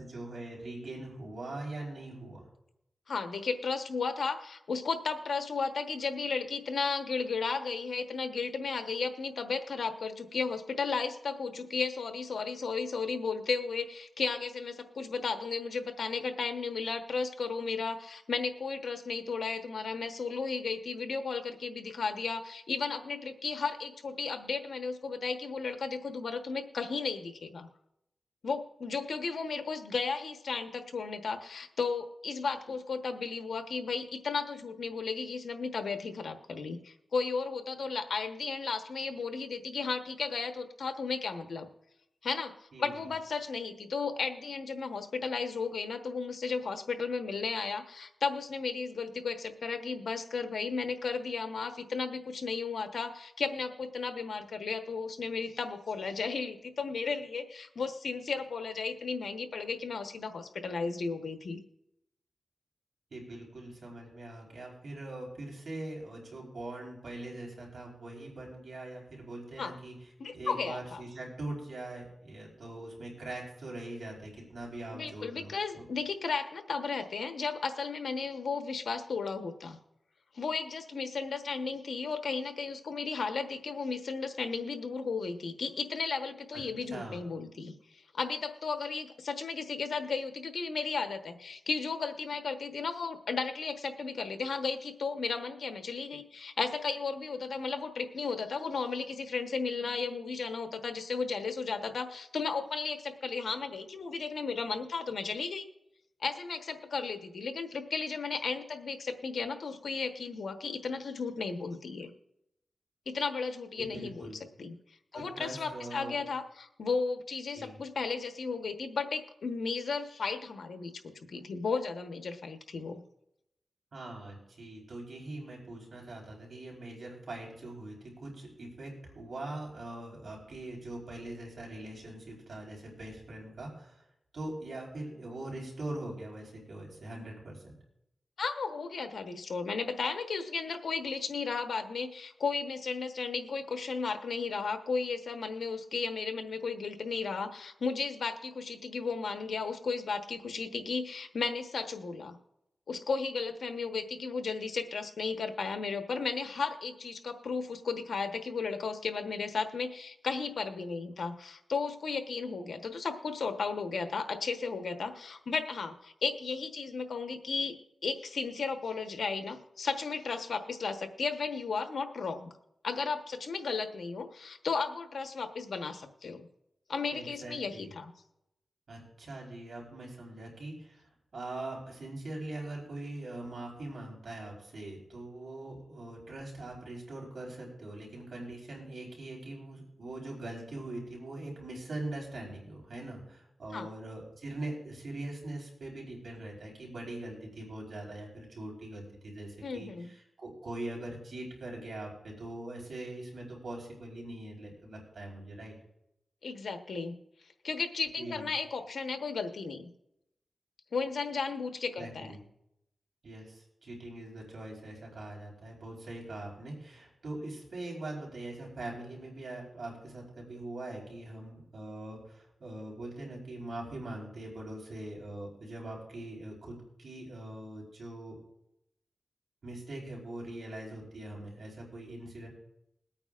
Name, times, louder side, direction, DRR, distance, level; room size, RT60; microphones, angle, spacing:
voice 1, 0.0-2.5 42.7-43.0 63.1-70.0 70.3-75.9 86.5-86.6 86.9-87.2 113.8-114.4 115.1-116.2 117.5-117.8 123.9-134.0 134.3-137.8 177.1-177.9 178.9-205.8 208.2-208.5 212.0-212.4 213.2-228.4 229.6-232.5, right 1 dB, 70° right, -1 dB, 4.1 m, -42 dB
voice 2, 3.1-27.7 28.4-41.7 42.2-42.5 42.8-61.6 69.6-69.7 70.2-71.0 74.9-79.8 80.3-105.6 106.2-112.1 113.1-114.3 114.6-114.8 115.1-123.0 138.4-152.4 152.9-167.8 168.0-172.5 172.8-176.5 176.9-178.1 193.7-193.9 199.6-200.1 206.4-207.2 207.6-209.9 210.9-212.3, left 4 dB, 80° left, 7 dB, 1.0 m, -34 dB
21.5 x 8.8 x 2.5 m, 0.82 s
wide cardioid pair, 80°, 0 cm